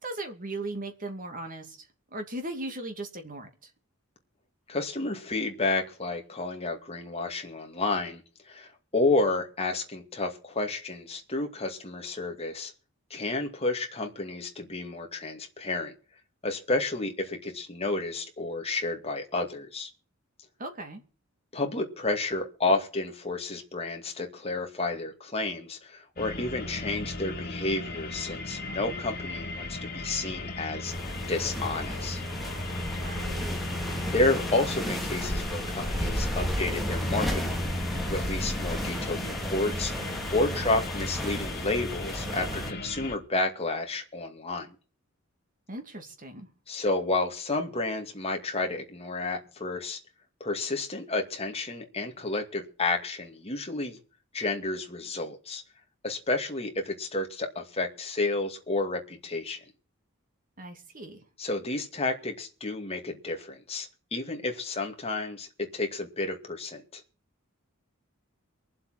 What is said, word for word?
Does it really make them more honest? Or do they usually just ignore it? Customer feedback, like calling out greenwashing online or asking tough questions through customer service, can push companies to be more transparent, especially if it gets noticed or shared by others. Okay. Public pressure often forces brands to clarify their claims or even change their behavior since no company wants to be seen as dishonest. There have also been cases where companies updated their marketing, released more detailed reports, or dropped misleading labels after consumer backlash online. Interesting. So while some brands might try to ignore it at first, persistent attention and collective action usually genders results, especially if it starts to affect sales or reputation. I see. So these tactics do make a difference, even if sometimes it takes a bit of percent.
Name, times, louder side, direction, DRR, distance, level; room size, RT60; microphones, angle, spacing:
voice 1, 0.0-1.8 2.1-3.5 20.6-21.0 32.8-33.5 45.7-46.5 60.6-61.2, right 2 dB, 40° right, 6 dB, 2.7 m, -38 dB
voice 2, 4.7-8.2 8.5-12.7 13.1-15.9 16.4-19.9 21.5-30.9 31.3-32.2 34.1-37.6 38.0-44.7 46.7-50.0 50.4-54.0 54.3-55.6 56.0-59.6 61.4-67.0, left 2 dB, 30° left, 3 dB, 2.4 m, -31 dB
sound 1, 26.2-43.2, left 2 dB, 45° left, 2.3 m, -36 dB
sound 2, 30.8-42.7, equal, ahead, 2.1 m, -33 dB
23.0 x 7.7 x 6.1 m, 0.38 s
head